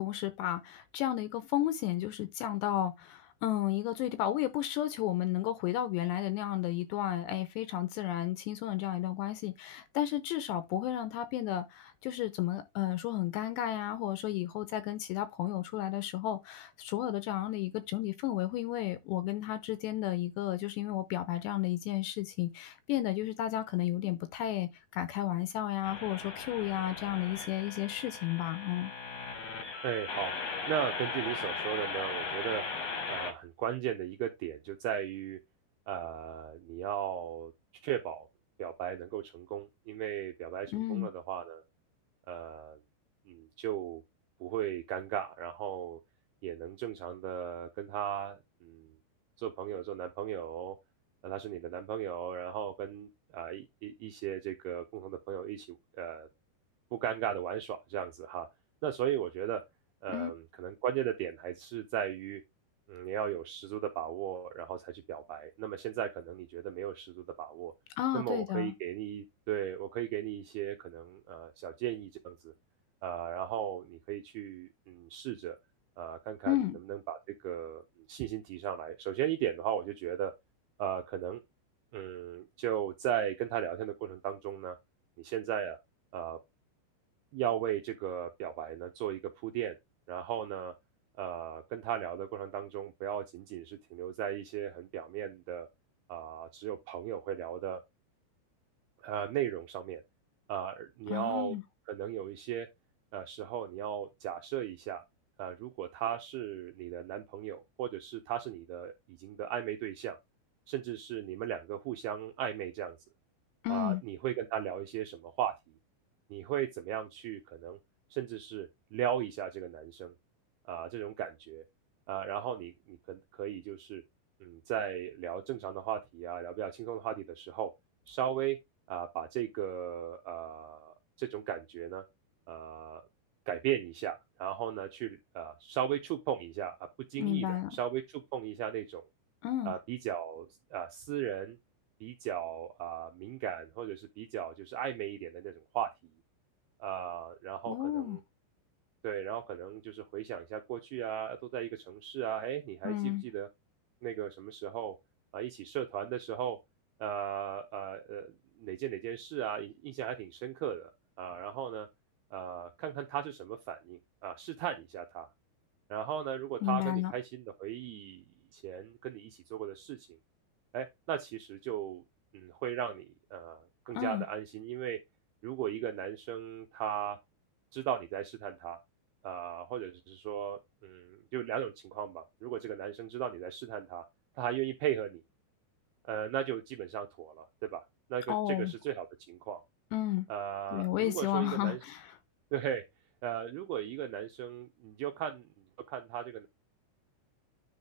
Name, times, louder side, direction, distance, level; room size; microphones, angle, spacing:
voice 1, 0.0-28.9 40.7-41.1 60.1-60.3 68.0-68.7 76.5-76.8 101.1-101.6 113.6-114.0 137.2-137.8 139.4-139.7 147.7-148.2 152.8-153.2 166.6-167.1 173.9-174.2 188.3-188.7 189.9-190.3 190.7-192.1, left 14 dB, 80° left, 2.7 m, -33 dB
sound 1, 25.8-33.3, left 4 dB, 60° left, 1.7 m, -38 dB
voice 2, 29.8-30.3 30.7-32.6 33.1-35.4 35.9-37.5 37.8-38.3 38.6-41.6 42.3-42.8 43.3-44.0 44.4-46.0 46.4-48.9 49.4-50.8 51.2-56.3 56.9-58.5 58.8-59.6 60.0-62.4 62.9-67.7 68.1-72.5 73.0-75.6 76.0-76.6 76.9-77.8 78.1-80.3 80.8-81.4 81.9-84.8 85.2-85.8 86.1-86.4 87.3-89.8 90.1-90.7 91.2-95.7 96.1-97.8 99.0-100.0 100.5-101.6 101.9-102.7 103.1-105.0 105.4-110.2 110.7-113.0 113.7-115.5 116.3-117.8 118.1-120.1 120.7-121.6 122.1-124.0 124.4-127.7 128.1-128.6 128.9-132.0 132.5-133.0 133.5-136.8 137.1-139.0 139.7-140.5 140.7-141.6 142.0-145.9 146.8-148.2 149.0-153.5 154.0-155.0 155.3-156.6 157.0-160.9 161.2-161.9 162.3-165.3 165.9-168.3 168.5-170.1 170.7-172.0 172.3-175.0 175.4-177.2 177.7-178.8 179.2-184.0 184.4-185.2 186.1-187.5 187.7-187.8 188.1-189.6 190.3-191.8 192.5-192.8 193.2-195.5 195.9-196.5, right 10 dB, 80° right, 2.3 m, -37 dB
9.8 x 4.4 x 3.4 m
omnidirectional pair, 5.5 m